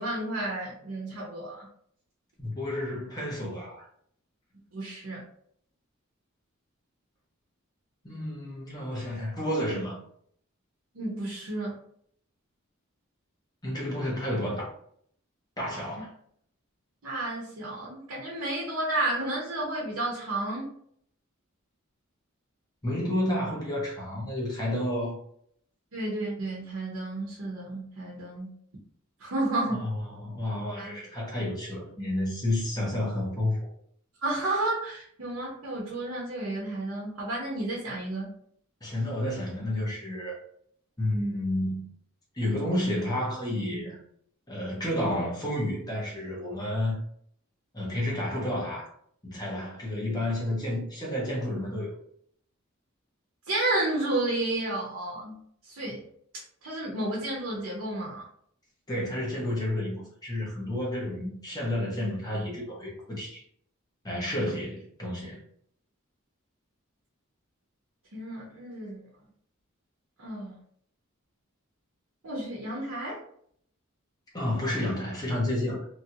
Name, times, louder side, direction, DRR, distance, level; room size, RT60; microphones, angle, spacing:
voice 1, 0.0-1.7 4.7-5.2 10.9-11.7 17.0-20.7 25.9-28.5 29.2-29.9 30.8-30.9 34.2-38.3 53.5-55.4 55.7-56.0 56.3-58.2 68.1-69.0 70.2-70.6 72.2-73.2, right 2 dB, 80° right, -4 dB, 0.9 m, -31 dB
voice 2, 2.4-3.9 8.0-10.0 13.6-14.7 15.6-16.1 22.8-25.1 29.7-33.7 38.8-40.4 41.0-41.8 42.3-44.0 44.5-47.0 47.7-48.9 49.2-52.0 58.9-63.4 64.0-65.4 74.3-75.8, left 1 dB, 20° left, -4 dB, 1.1 m, -30 dB
3.0 x 2.6 x 2.8 m, 0.65 s
head